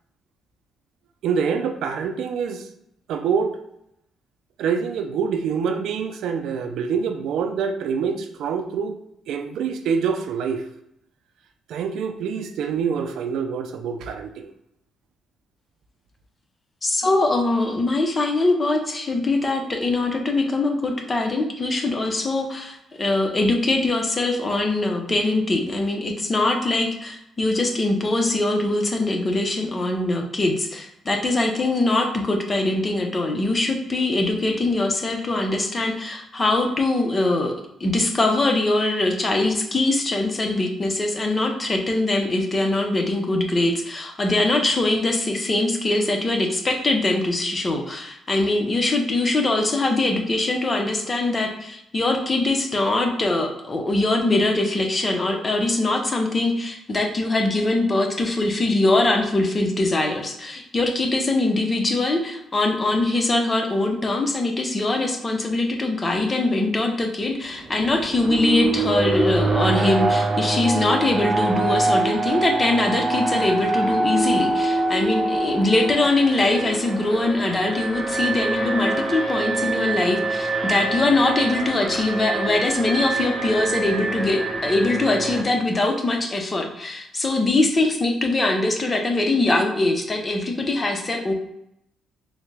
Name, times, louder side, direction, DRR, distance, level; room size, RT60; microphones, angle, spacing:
voice 1, 1.2-2.6 3.1-3.6 4.6-9.0 9.3-10.7 11.7-14.5, right 6 dB, 80° right, 6 dB, 0.4 m, -25 dB
voice 2, 16.8-37.5 37.8-91.3, left 2 dB, 30° left, 3 dB, 0.7 m, -22 dB
Alarm, 67.5-85.4, right 2 dB, 35° right, 0.6 m, -25 dB
3.8 x 2.2 x 3.2 m, 0.79 s
cardioid pair, 90°, 0 cm